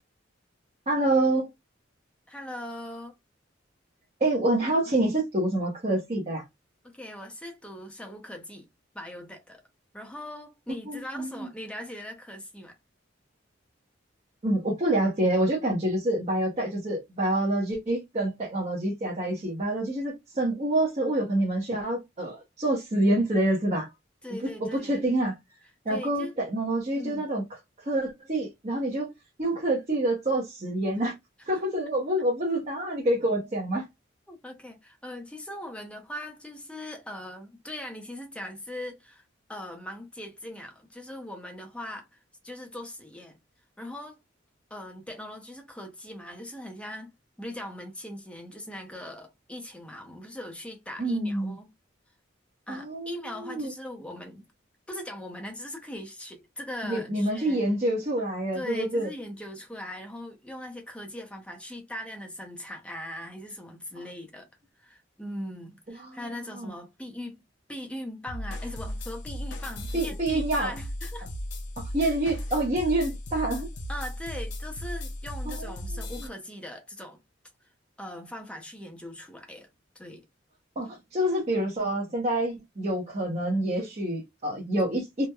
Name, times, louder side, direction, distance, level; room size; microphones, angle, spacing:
voice 1, 0.9-1.5 4.2-6.4 10.9-11.5 14.4-23.9 24.4-25.4 25.9-27.4 27.8-29.1 29.4-31.1 31.5-33.8 51.0-51.5 52.7-53.7 56.8-59.1 66.0-66.2 66.5-66.7 69.9-70.7 71.8-73.7 75.5-76.0 80.8-85.3, right 1 dB, 35° right, 0.7 m, -27 dB
voice 2, 2.3-3.2 6.8-8.7 8.9-9.6 9.9-12.7 24.2-25.1 25.9-26.3 26.9-27.3 34.3-39.2 39.5-43.4 43.8-44.2 44.7-51.7 52.7-54.4 54.9-57.7 58.5-64.5 64.8-67.4 67.7-71.3 72.0-72.2 73.9-77.2 78.0-79.7 79.9-80.2, left 1 dB, 5° left, 0.5 m, -40 dB
sound 1, 68.3-76.3, left 1 dB, 65° left, 0.6 m, -36 dB
2.9 x 2.1 x 2.2 m
head